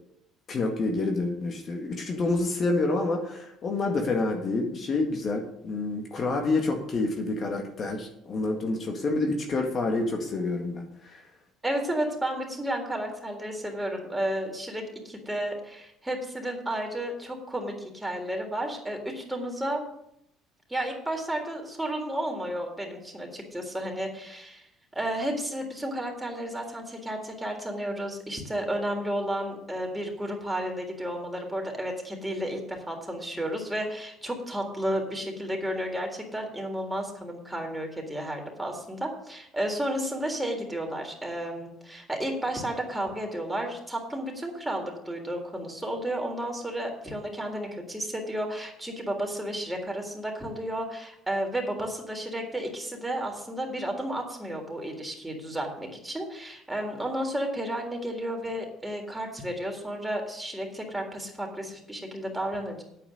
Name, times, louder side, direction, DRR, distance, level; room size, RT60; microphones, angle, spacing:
voice 1, 0.5-11.2, left 3 dB, 45° left, 2 dB, 2.0 m, -28 dB
voice 2, 11.6-19.8 20.7-24.7 24.9-62.8, right 1 dB, 10° right, 1 dB, 3.6 m, -32 dB
8.8 x 8.7 x 6.6 m, 0.79 s
hypercardioid pair, 65°, 0 cm